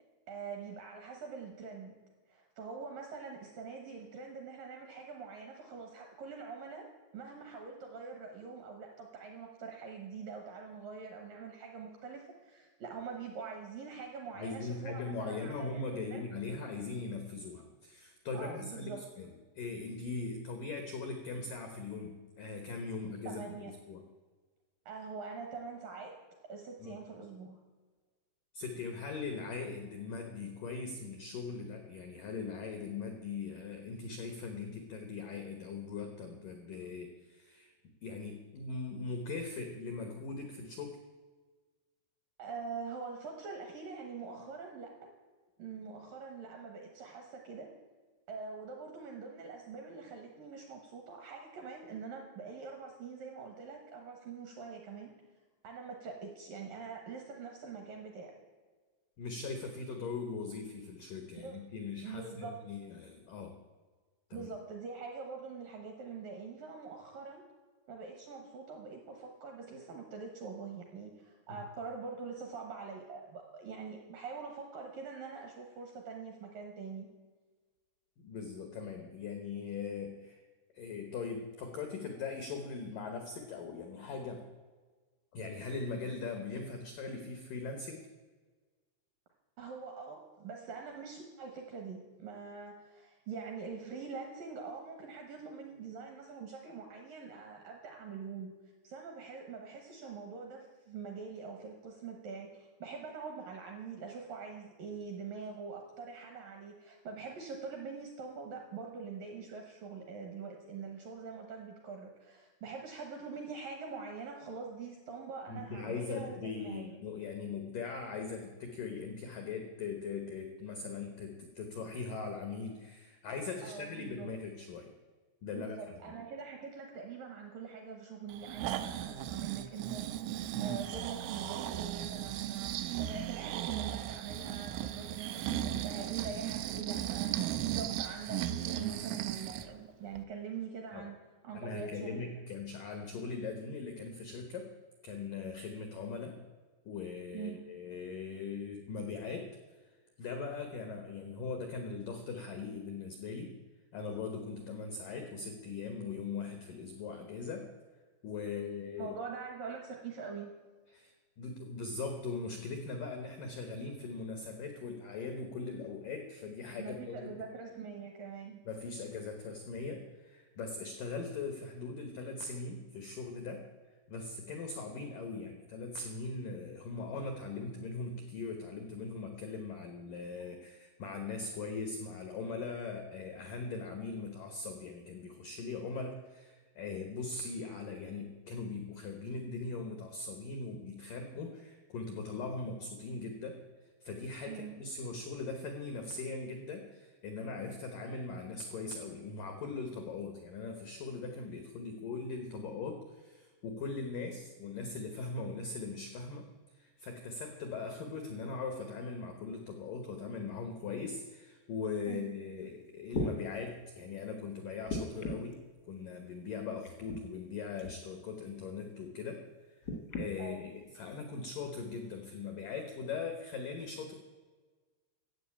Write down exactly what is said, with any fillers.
آه بيبقى على حسب الترند. فهو مثلا السنه دي الترند ان احنا نعمل حاجه معينه، فخلاص ح- كل العملاء مهما حاولت اغير رايهم او لا، طب تعالوا نقترح حاجه جديده او تعالوا نغير او نعمل حاجه مختلفه، لا هما بيبقوا عايزين حاجه معينه عايزين شافوها حاجة عندنا معينة على وهم جايين الاعلانات. عليها عايزين ينفذوها. طيب أنا اه هسألك بالظبط. سؤال، إيه أنت طبيعة شغلك كام ساعة في اليوم؟ آه كام يوم أجازة في تمانية. الأسبوع؟ آه هو انا تمن ساعات، ست ايام في الاسبوع. ست أيام. هل العائد المادي كويس من الشغل ده؟ يعني هل العائد المادي آه أنت شايفة إن أنت بتاخدي عائد أو مرتب ب يعني م- مكافئ لمجهودك في الشغل؟ آه هو الفتره الاخيره يعني مؤخرا لا، مؤخرا لا ما بقتش حاسه كده. آه وده برضو من ضمن الاسباب اللي خلتني مش مبسوطه. حاجه كمان ان انا بقالي اربع سنين زي ما قلت لك، اربع سنين وشويه كمان انا ما اترقتش، يعني انا لسه في نفس المكان بتاعي. مش شايفة في تطور وظيفي في الشركة؟ يعني بز- أنت مش حاسة إن بالظبط. آه آه، تمام. بالظبط دي حاجه برضو من الحاجات اللي مضايقاني، فانا مؤخرا ما بقتش مبسوطه وبقيت بفكر، بس لسه ما ابتديتش والله يعني. آه قرار برضو لسه صعب عليا، ب- يعني بحاول افكر كده ان انا اشوف فرصه تانية في مكان تاني. بالظبط تمام يعني. آه، آه، طيب فكرتي تبدأي شغل مع نفسك او يعني حاجة؟ يعني هل المجال ده بينفع تشتغلي فيه فريلانسنج؟ هو اه بس انا مش مع الفكره دي. ما يعني الفريلانسنج اه ممكن حد يطلب مني ديزاين مثلا بشكل معين، آه، ابدا اعمله له. بس انا ما بحس ما بحسش الموضوع ده في مجالي او في القسم بتاعي. بحب انا اقعد مع العميل اشوفه عايز ايه، دماغه اقترح انا عليه. ما بحبش يطلب مني اسطمبه، وده برضو اللي مضايقني شويه في الشغل آه، دلوقتي ان الشغل زي ما قلت لك بيتكرر. ما بحبش حد يطلب مني حاجه معينه وخلاص دي اسطمبه انت انا عايزة هعملها وده تبقي الموضوع. م- يعني مبدعة، عايزة تبتكري انت حاجات ت- ت- ت- مثلا ت- ت- تطرحيها على العميل، عايزة اه تشتغلي بالظبط. بدماغك شوية. ده اللي انا بالظبط انا فاهمه. كده حكيت لك تقريبا عن كل حاجه في شغلي. عايزه بس اسمع منك انت، آه، شغلك اخباره ايه؟ لما بدات الحاجات اللي انت بتعملها الخبرات اللي انت اكتسبتها ايه ريحك ايه لا، في ضغط عندك في الشغل مثلا ولا؟ يعني كلمني كده عن عن انا طبيعه هكلمك شغلك. مش عن شغلي القديم اللي كان في شركة، كان خدمة عملاء امم. ومبيعات. ده بقى كان يعني هو ده كان الضغط الحقيقي بالنسبة لي. انا برضو كنت ثماني ساعات وست ايام ويوم واحد في الاسبوع اجازة. الموضوع ده عايزه اقول لك سخيف قوي. وبالظبط، ومشكلتنا بقى ان احنا شغالين في المناسبات والاعياد وكل الاوقات، فدي حاجة مفيش برضو. اجازات رسميه كمان. مفيش اجازات رسمية. بس اشتغلت في حدود الثلاث سنين في الشغل ده، بس كانوا صعبين قوي يعني ثلاث سنين. آه، هم اه انا اتعلمت منهم كتير، اتعلمت منهم اتكلم مع ال- مع الناس كويس، مع العملاء، آه، اهندل عميل متعصب. يعني كان بيخش لي عملاء، آه، بصي على يعني كانوا بيبقوا خاربين الدنيا ومتعصبين وبيتخانقوا، كنت بطلعهم مبسوطين جدا. فدي حاجه، امم. بصي هو الشغل ده فادني نفسيا جدا، ان انا عرفت اتعامل مع الناس كويس قوي ومع كل الطبقات. يعني انا في الشغل ده كان بيدخل لي كل الطبقات وكل الناس، والناس اللي فاهمه والناس اللي مش فاهمه. فاكتسبت بقى خبره ان انا اعرف اتعامل مع كل الطبقات واتعامل معاهم كويس. والمبيعات يعني انا كنت بياع شاطر قوي، كنا بنبيع بقى خطوط وبنبيع اشتراكات انترنت وكده. اه. آه، فانا كنت شاطر جدا في المبيعات، وده خلاني شاطر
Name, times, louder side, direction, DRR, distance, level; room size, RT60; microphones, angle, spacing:
voice 1, 0.3-2.0 2.3-6.9 7.1-16.2 18.3-19.0 23.2-23.7 24.9-26.2 26.5-27.6 42.4-45.1 45.6-47.7 48.3-55.1 55.6-58.3 61.4-61.6 62.0-62.6 64.3-67.4 67.9-77.1 89.6-98.5 98.8-117.0 123.6-124.3 125.5-130.1 130.6-137.3 137.6-141.2 141.4-142.3 147.3-147.7 158.5-160.5 166.8-168.6 194.5-194.8 212.1-212.3 220.4-220.6, right 5 dB, 70° right, 3 dB, 2.1 m, -44 dB
voice 2, 14.4-24.0 26.8-26.9 28.5-37.7 38.0-41.0 59.2-63.6 64.3-64.5 71.5-71.6 78.2-80.4 80.7-84.4 85.3-88.1 115.5-124.9 125.4-126.2 140.9-141.1 141.5-144.7 145.0-146.4 146.9-149.5 150.2-153.6 153.9-157.7 158.2-159.1 160.9-167.2 168.7-173.6 174.1-193.6 194.0-206.5 206.7-219.9 220.2-224.1, left 4 dB, 85° left, 5 dB, 1.9 m, -40 dB
Breathing, 128.3-139.7 140.2-140.3, right 12 dB, 90° right, 3.3 m, -36 dB
Pool Table setting up pooltable balls, 212.6-212.7 213.1-213.3 214.8-215.5 216.8-217.2 217.8-218.0 219.8-220.3 221.2-221.3, left 2 dB, 65° left, 1.0 m, -36 dB
13.0 x 8.0 x 8.7 m, 1.3 s
omnidirectional pair, 5.8 m